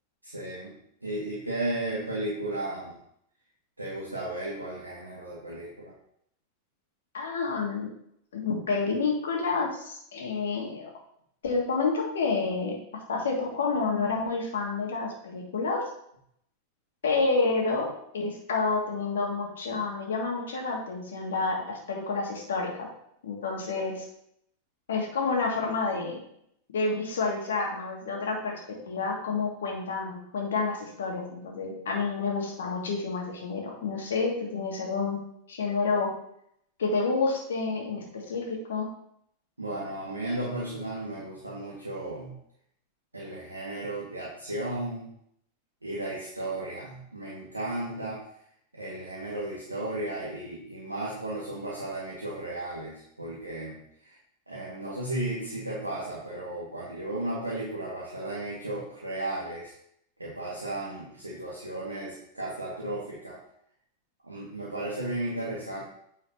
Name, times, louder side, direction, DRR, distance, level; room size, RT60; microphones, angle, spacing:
voice 1, 0.2-0.7 1.0-2.9 3.8-5.9 10.2-10.3 39.6-42.3 43.1-45.1 45.8-48.2 48.7-54.2 54.5-59.7 60.2-63.4 64.2-65.8, right 1 dB, 80° right, -6 dB, 2.0 m, -34 dB
voice 2, 7.1-7.9 8.3-10.9 11.4-15.8 17.0-22.9 23.2-24.0 24.9-26.2 26.7-35.2 35.5-36.1 36.8-38.9, left 4 dB, 65° left, 0 dB, 2.3 m, -29 dB
9.3 x 6.9 x 2.9 m, 0.71 s
figure-of-eight pair, 90°, 0 cm